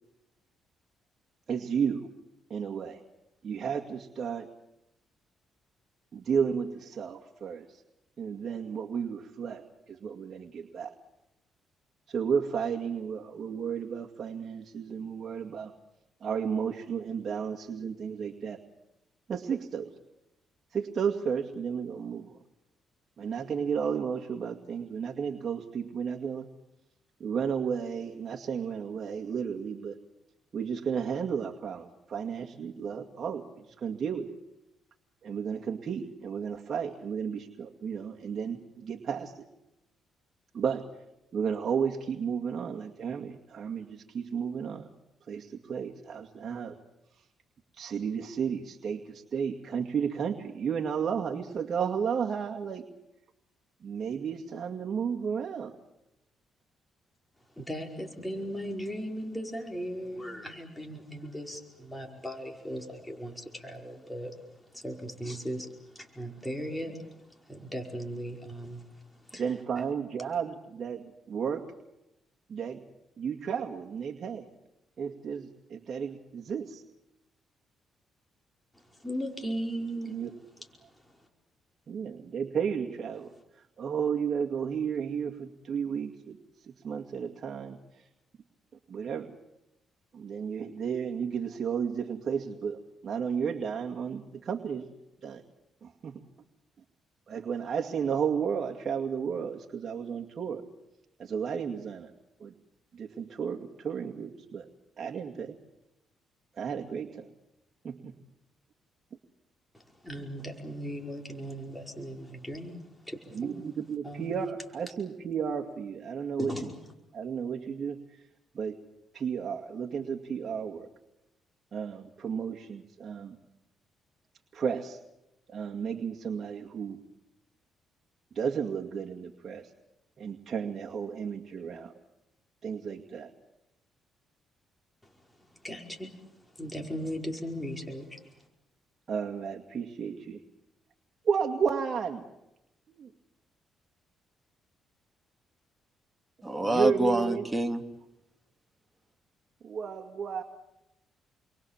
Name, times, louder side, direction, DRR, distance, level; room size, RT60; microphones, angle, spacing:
voice 1, 1.5-2.1 2.5-3.0 3.4-4.5 6.1-7.8 8.2-10.9 12.1-15.7 16.2-18.6 19.3-19.9 20.7-22.4 23.2-26.5 27.2-30.0 30.5-34.4 35.2-39.4 40.5-40.8 41.3-44.9 45.3-46.8 47.7-52.9 53.8-55.7 69.3-71.7 72.5-72.8 73.2-74.5 75.0-76.8 80.1-80.3 81.9-88.1 88.9-89.3 90.1-94.9 95.2-95.4 95.8-96.2 97.3-100.7 101.2-102.1 102.4-102.5 102.9-104.7 105.0-105.6 106.6-107.3 107.8-108.1 113.3-116.5 117.1-118.3 118.5-118.8 119.1-120.9 121.7-123.4 124.5-125.0 125.5-127.0 128.3-129.7 130.2-131.9 132.6-133.3 139.1-140.4 141.2-142.2 142.9-143.1 146.6-147.5 149.6-150.4, right 7 dB, 50° right, 1 dB, 2.3 m, -33 dB
voice 2, 57.5-69.5 69.8-69.9 78.7-80.2 80.8-81.3 109.7-113.7 114.0-114.4 116.4-116.8 135.0-138.4, equal, 10° left, 1 dB, 5.1 m, -38 dB
voice 3, 146.4-147.8, right 1 dB, 15° right, 5 dB, 2.8 m, -26 dB
29.5 x 23.0 x 7.4 m, 0.89 s
cardioid pair, 90°, 0 cm